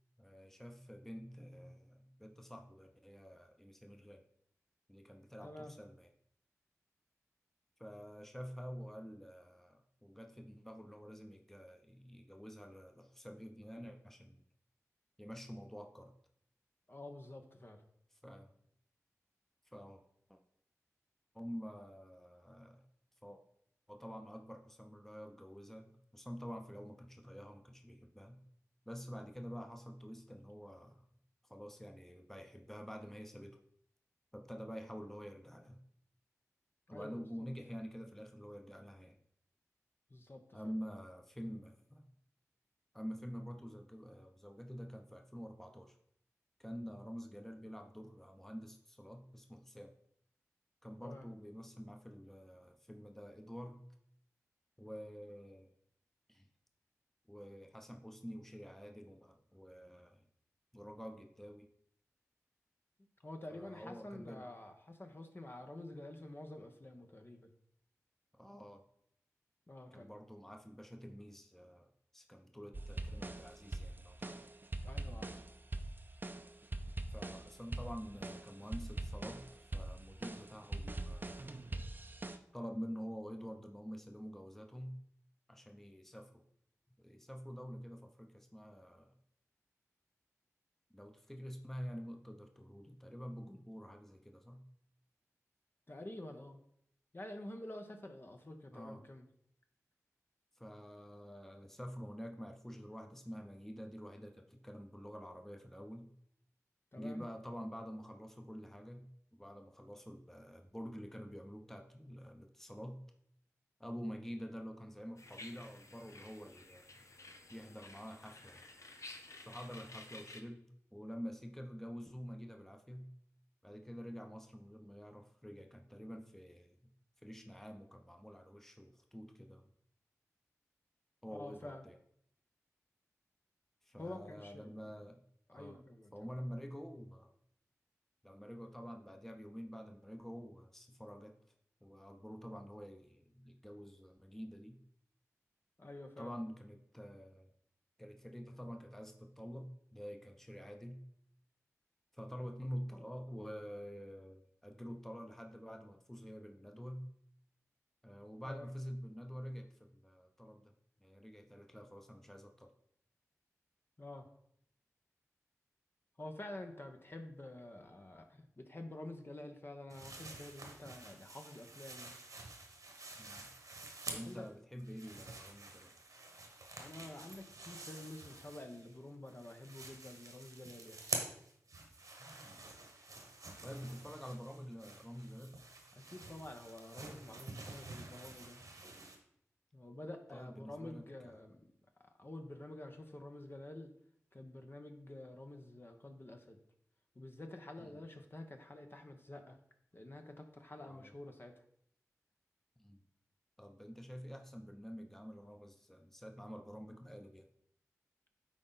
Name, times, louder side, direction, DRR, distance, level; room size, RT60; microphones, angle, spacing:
voice 1, 0.2-4.2 4.9-6.1 7.8-14.4 15.2-16.1 18.2-18.5 19.7-20.0 20.3-20.4 21.3-22.8 23.2-23.4 23.9-28.4 28.9-31.0 31.4-33.6 34.3-35.8 36.9-39.2 40.5-42.1 42.9-46.0 46.6-49.9 50.8-53.8 54.8-55.7 56.3-56.5 57.3-60.2 60.7-61.7 63.5-64.5 68.3-68.8 69.9-74.4 77.1-81.6 82.5-85.0 85.5-86.5 87.0-89.1 90.9-94.7 98.7-99.0 100.6-106.1 107.0-113.0 113.8-117.0 117.5-118.6 119.4-123.1 123.6-126.9 127.2-129.7 131.2-132.0 133.8-135.2 135.5-137.3 138.2-141.3 141.8-144.8 146.2-147.5 148.0-151.0 152.1-157.1 158.0-160.7 161.0-162.7 173.2-173.5 174.1-175.9 182.2-182.7 183.6-185.5 190.3-191.4 197.8-198.0 200.8-201.1 202.8-203.0 203.6-207.5, equal, 5° left, 3 dB, 0.8 m, -48 dB
voice 2, 5.4-5.7 16.9-17.8 36.9-37.5 40.1-40.7 51.0-51.3 63.2-67.5 69.7-70.1 74.8-75.4 95.9-96.6 97.1-99.2 106.9-107.3 131.3-131.8 134.0-134.9 135.5-136.1 145.8-146.3 158.5-158.7 164.0-164.3 166.2-172.1 174.2-174.5 176.8-181.0 185.9-188.6 189.7-191.7 192.0-193.9 194.3-196.6 197.1-199.6 199.9-201.6, left 1 dB, 40° left, 4 dB, 1.0 m, -49 dB
sound 1, 72.7-82.4, right 2 dB, 35° right, 0.7 m, -43 dB
sound 2, 115.2-120.4, left 2 dB, 65° left, 0.8 m, -53 dB
sound 3, 169.9-174.5 174.8-179.0 179.3-189.2, right 3 dB, 80° right, 1.4 m, -48 dB
9.8 x 3.9 x 4.0 m, 0.70 s
cardioid pair, 40°, 6 cm